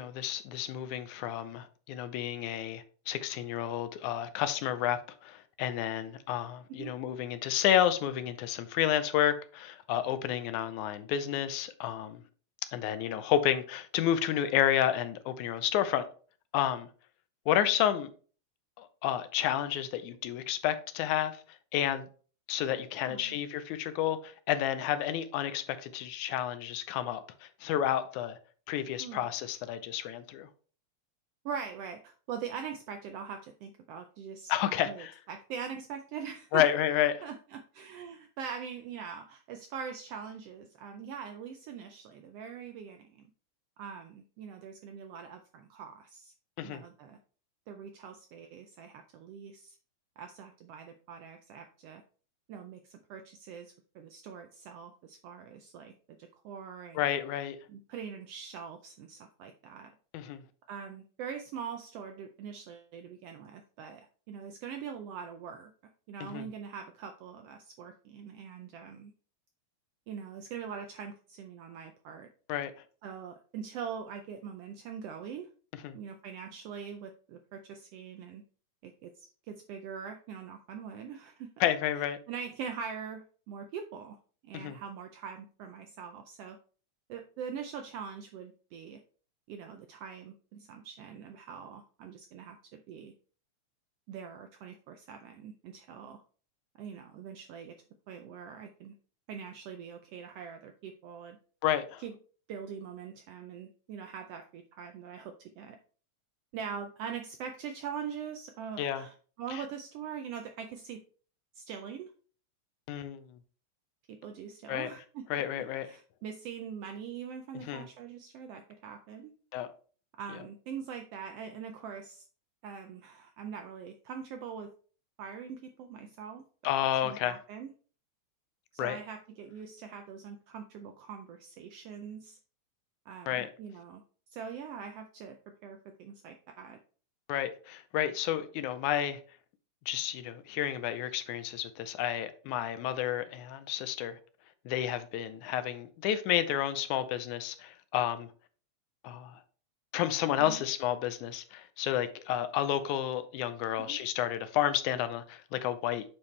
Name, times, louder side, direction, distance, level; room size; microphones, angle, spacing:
voice 1, 0.0-12.2 12.7-16.0 16.5-16.9 17.5-18.1 18.8-21.3 21.7-22.1 22.5-28.4 28.7-30.5 34.5-35.1 36.5-37.2 46.6-46.8 57.0-57.6 60.1-60.4 66.3-66.5 72.5-72.7 75.8-76.0 81.6-82.2 84.5-84.8 101.6-102.0 108.8-109.0 109.5-109.6 112.9-113.2 114.7-114.9 115.3-115.9 117.7-117.9 119.5-119.7 126.6-127.4 128.8-129.0 133.3-133.5 137.3-139.2 139.9-144.2 144.7-148.3 149.0-149.4 149.9-156.1, left 11 dB, 85° left, 2.0 m, -30 dB
voice 2, 23.0-23.4 29.0-29.3 31.4-36.7 37.2-43.3 43.8-46.3 46.6-47.2 47.7-49.8 50.2-52.0 52.5-55.9 56.2-57.0 57.7-59.9 60.7-64.0 64.3-65.7 66.1-69.1 70.1-72.3 73.0-75.5 75.9-78.4 78.8-81.5 82.3-84.2 84.4-86.6 87.1-89.0 89.5-93.1 94.1-96.2 96.8-97.8 98.1-98.9 99.3-101.4 102.0-102.2 102.5-105.8 106.5-111.0 111.5-112.1 114.1-115.3 115.5-119.3 120.2-122.2 122.6-124.7 125.2-126.4 127.0-127.7 128.7-132.4 133.1-134.0 134.3-136.8 150.4-150.6 153.8-154.0, right 7 dB, 80° right, 1.4 m, -43 dB
8.6 x 4.4 x 3.2 m
omnidirectional pair, 3.4 m